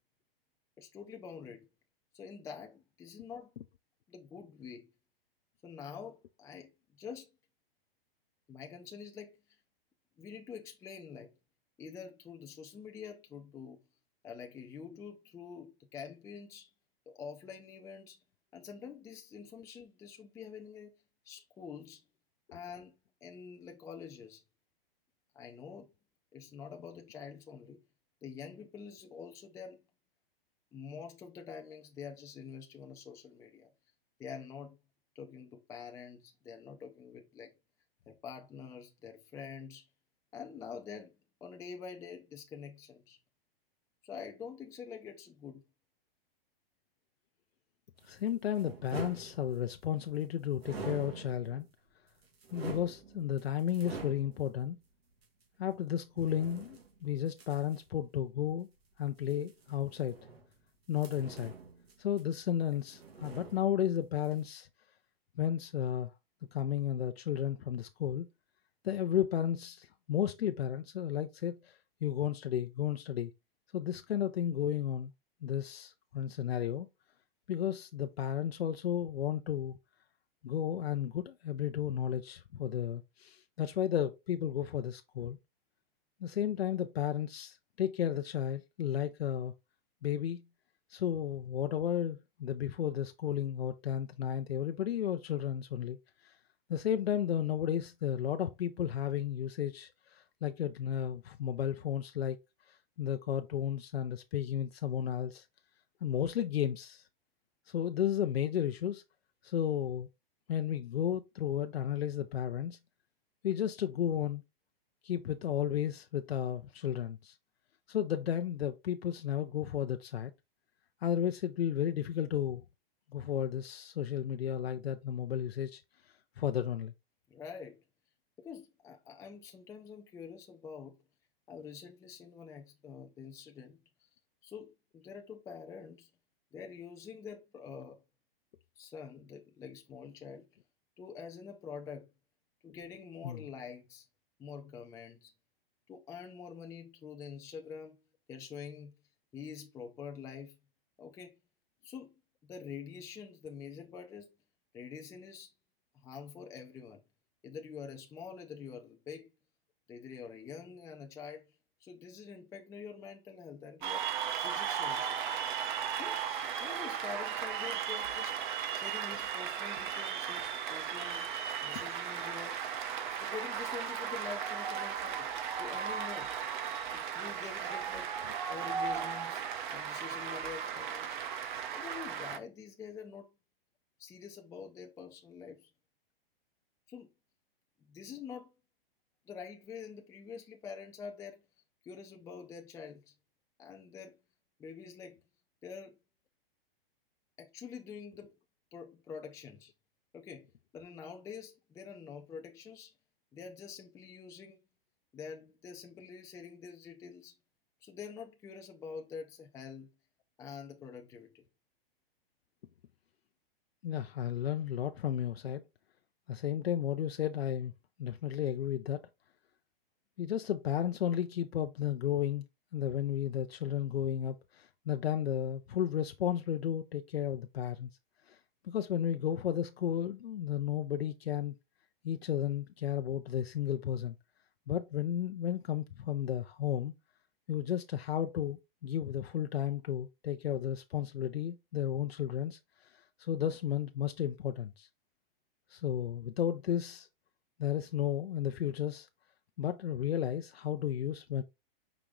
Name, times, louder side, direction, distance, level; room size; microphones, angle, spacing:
voice 1, 0.8-1.7 2.1-3.5 4.1-4.9 5.6-6.7 7.0-7.3 8.5-9.4 10.2-11.3 11.8-13.8 14.2-16.7 17.1-18.2 18.5-21.0 21.2-22.0 22.5-24.4 25.3-25.9 26.3-27.8 28.2-29.8 30.7-33.7 34.2-34.8 35.2-37.5 38.1-39.9 40.3-43.2 44.0-45.6 127.3-127.8 128.4-131.0 131.5-134.1 134.4-136.1 136.5-138.0 138.8-140.5 141.0-142.1 142.6-144.1 144.4-145.3 145.9-148.0 148.3-148.9 149.3-150.6 151.0-151.4 151.8-152.1 152.4-154.3 154.7-155.5 155.9-157.0 157.4-159.3 159.9-164.1 164.4-165.2 165.9-166.2 166.6-168.4 168.7-171.3 171.6-172.6 173.1-175.3 175.6-176.3 176.9-178.2 178.5-181.5 181.7-183.3 184.0-185.7 186.9-187.1 187.9-188.5 189.3-191.4 191.8-193.1 193.6-194.2 194.6-195.2 195.6-196.0 197.4-198.3 198.7-199.7 200.1-200.5 200.7-202.9 203.3-204.6 205.1-207.4 207.8-209.9 210.4-211.4, left 6 dB, 10° left, 0.4 m, -47 dB
voice 2, 48.0-51.7 52.5-54.8 55.6-58.7 59.0-60.2 60.9-61.5 62.0-64.7 65.4-66.1 66.5-68.3 68.8-73.3 73.7-75.1 75.4-76.9 77.5-79.8 80.4-85.4 86.2-89.5 90.0-90.4 90.9-96.0 96.2-96.4 96.7-102.4 102.7-105.5 106.0-107.1 107.7-109.0 109.4-110.1 110.5-112.8 113.4-114.4 115.0-117.4 117.9-120.3 121.0-122.6 123.1-126.9 143.2-143.4 213.8-215.6 216.3-217.7 218.0-219.0 220.2-222.4 222.7-227.9 228.3-228.4 228.6-231.5 232.0-234.2 234.7-236.9 237.5-244.9 245.7-247.1 247.6-249.1 249.6-251.4, left 10 dB, 90° left, 0.5 m, -33 dB
sound 1, 48.0-49.9 50.6-51.7 52.1-54.6 55.2-55.3 56.1-57.8 59.2-60.6 60.9-62.5 62.8-64.0 64.2-64.4, right 4 dB, 85° right, 1.8 m, -46 dB
Cheering / Applause, 163.8-182.4, right 8 dB, 50° right, 0.8 m, -36 dB
5.0 x 3.0 x 3.5 m
hypercardioid pair, 130°, 30 cm